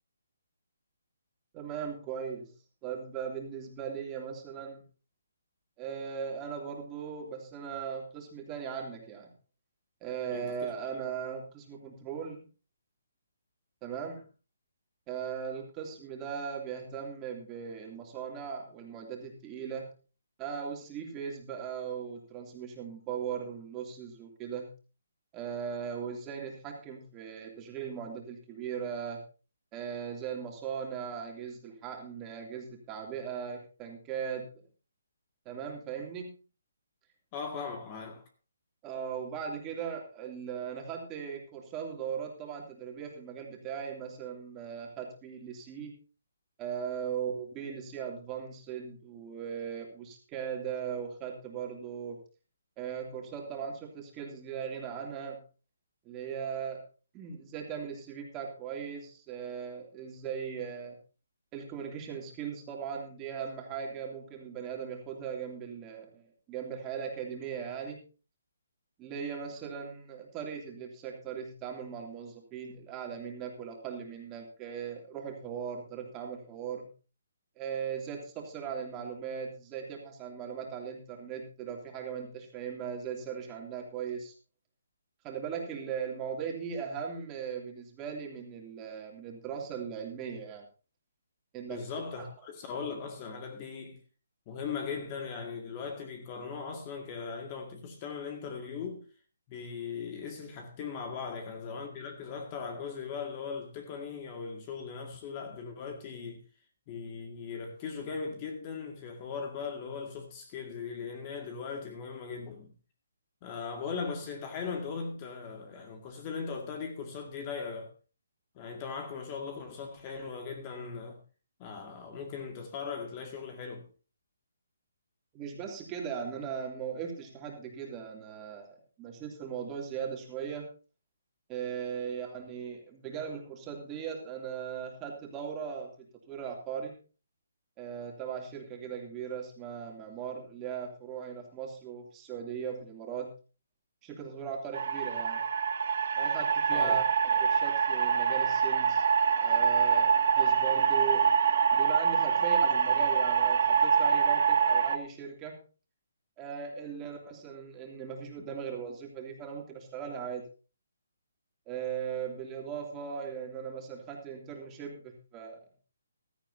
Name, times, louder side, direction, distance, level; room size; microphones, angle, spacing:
voice 1, 1.5-2.5 2.8-4.8 5.8-9.3 10.0-12.5 13.8-14.2 15.1-19.9 20.4-24.7 25.3-29.2 29.7-34.5 35.4-36.3 38.8-45.9 46.6-52.2 52.8-55.4 56.0-56.8 57.1-61.0 61.5-68.0 69.0-76.9 77.6-84.3 85.2-90.7 91.5-91.8 92.2-92.3 101.3-101.4 125.3-130.7 131.5-137.0 137.8-143.3 144.0-145.4 146.2-149.0 149.4-151.3 151.7-155.6 156.4-160.4 161.7-165.6, right 7 dB, 20° right, 2.8 m, -38 dB
voice 2, 10.3-10.7 37.3-38.2 69.3-69.6 91.7-94.0 94.5-99.1 99.5-106.4 106.9-112.7 113.4-117.9 118.6-121.2 121.6-123.9 146.7-147.0 158.4-158.5, left 5 dB, 30° left, 2.1 m, -39 dB
sound 1, 144.7-155.0, right 7 dB, 55° right, 0.8 m, -25 dB
15.5 x 13.5 x 2.8 m
hypercardioid pair, 155°, 0 cm